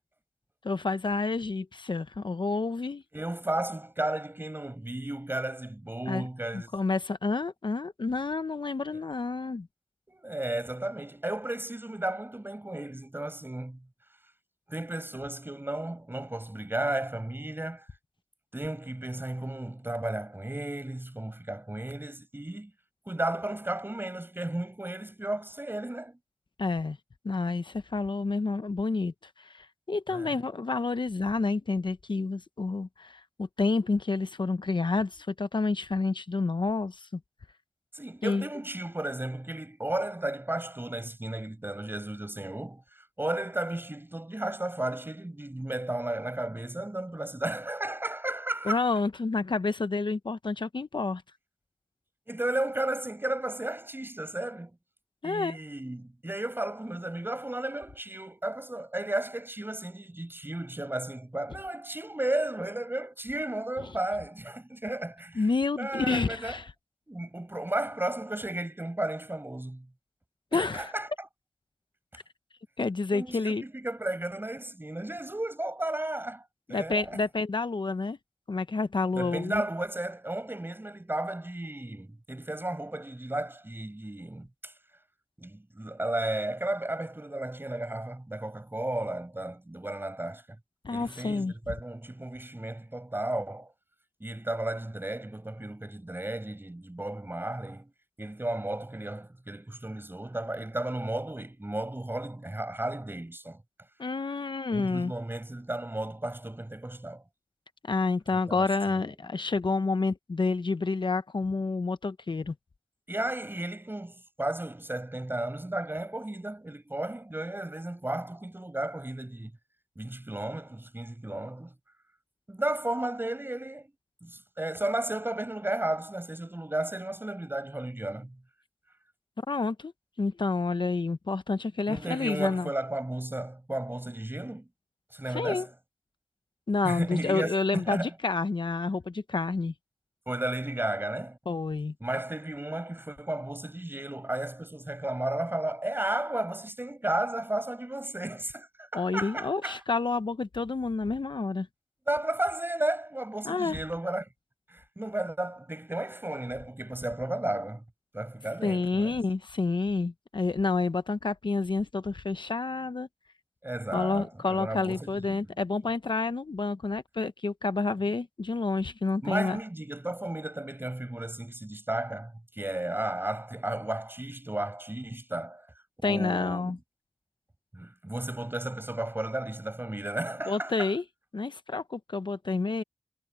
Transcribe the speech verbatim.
Tu faz a egípcia. Ouve, Eu faço cara de quem não viu, caras e aí bocas. começa. Hã? Hã? Não, não lembro, não. É, exatamente. Aí eu preciso me dar muito bem com eles. Então, assim, tem pessoas que eu não, não posso brigar, é família. Tenho que pensar em como trabalhar com eles, como ficar com eles e cuidado para não ficar com menos, porque é ruim com eles, pior que sem eles, né? É, não, aí você falou mesmo bonito. E também va- valorizar, né? Entender que os- o, o tempo em que eles foram criados foi totalmente diferente do nosso. Sim, eu E tenho um tio, por exemplo, que ele, ora ele tá de pastor na esquina gritando Jesus é o Senhor, ora ele tá vestido todo de Rastafari, cheio de, de- de metal na, na cabeça, andando pela cidade. pronto, na cabeça dele o importante é o que importa. Então ele é um cara assim que era para ser artista, sabe? É, E, e aí eu falo para meus amigos, ah, fulano é meu tio. Aí, a pessoa, aí ele acha que é tio assim de, de tio, de chamar assim, não, é tio mesmo, ele é meu tio, irmão do meu pai. meu Ah, Deus. mas é o, o pro- o mais próximo que eu cheguei de ter um parente famoso. Quer dizer Um que tio que ele fica pregando na esquina, Jesus voltará! depende, É, depende da lua, né? Como é que vai estar a lua depende da hoje? lua, certo? Ontem mesmo ele tava de. Ele fez uma roupa de, de, lati- de, de- ela é aquela abertura da latinha da garrafa da Coca-Cola, da, do Guaraná Antártica. Ele Ah, fez, sim. ele faz um tipo um vestimento total. E ele tava lá de dread, botou uma peruca de dread, de, de Bob Marley. Ele tem uma moto que ele, que ele customizou. Tava, ele tava no modo, modo Harley, Harley Davidson. Um dos Hum. momentos ele tá no modo pastor pentecostal. Ah, então Então, agora assim. chegou o momento dele de brilhar como motoqueiro. E aí, e ele com quase setenta anos ainda ganha corrida. Ele corre, ganha às vezes em quarto, quinto lugar, corrida de vinte quilômetros, quinze quilômetros. Da forma dele, ele é, só nasceu talvez no lugar errado. Se nascesse em outro lugar, seria uma celebridade hollywoodiana. Pronto. Então, olha aí, o importante é que ele é Não teve feliz, é uma que foi não? lá com a bolsa, com a bolsa de gelo? Você lembra Sim. dessa? Não, de- E eu, eu essa lembro da de carne, a roupa de carne. foi da Lady Gaga, né? Foi. Mas teve uma que foi com a bolsa de gelo. Aí as pessoas reclamaram, ela falou: é água, vocês têm em casa, façam a de vocês. Olha, oxe, calou a boca de todo mundo na mesma hora. Dá para fazer, né? Uma bolsa de Ah, gelo. Agora não vai dar. Tem que ter um iPhone, né? Porque você é a prova d'água. Vai ficar dentro, mas. sim, sim. Aí- não, aí bota uma capinhazinha toda fechada, colo- Exato. Agora coloca a ali bolsa por de dentro. gelo. É bom para entrar é no banco, né? Que, que o cabo já vê de longe, que não tem Mas nada. me diga, tua família também tem uma figura assim que se destaca, que é a, arte- a- o artista, o artista, Tem o... não. Você botou essa pessoa para fora da lista da família, né? Botei. Nem se preocupe que eu botei mesmo.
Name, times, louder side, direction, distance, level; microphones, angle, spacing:
voice 1, 0.6-3.0 6.1-6.2 6.5-9.7 26.6-27.0 27.2-37.2 38.2-38.4 48.7-51.2 55.2-55.6 65.4-66.7 70.5-70.9 72.8-73.6 76.7-78.2 78.5-79.6 90.8-91.5 104.0-105.1 107.9-112.5 129.4-129.9 130.2-132.7 135.3-135.7 136.7-139.7 141.5-141.9 148.9-151.7 153.4-153.8 158.6-163.1 163.9-169.6 176.0-176.8 180.5-181.0 181.3-182.8, left 3 dB, 55° left, 0.8 m, -29 dB
voice 2, 3.1-6.7 10.1-13.8 14.7-17.8 18.5-22.7 23.1-26.2 30.1-30.3 37.9-48.8 52.3-54.8 55.2-65.5 65.8-66.6 67.1-69.9 70.5-71.3 73.1-76.4 76.7-77.2 79.1-84.7 85.4-90.4 90.9-93.7 94.2-97.9 98.2-103.6 104.7-107.2 108.3-109.1 113.1-119.5 120.0-121.7 122.5-123.9 124.2-128.4 131.9-134.7 135.1-135.7 136.8-138.1 140.3-141.4 142.0-149.8 152.1-154.3 154.7-157.8 158.1-159.2 163.6-165.5 169.2-175.7 176.0-176.8 177.7-180.9, right 1 dB, 20° right, 6.2 m, -34 dB
wide cardioid pair, 85°, 10 cm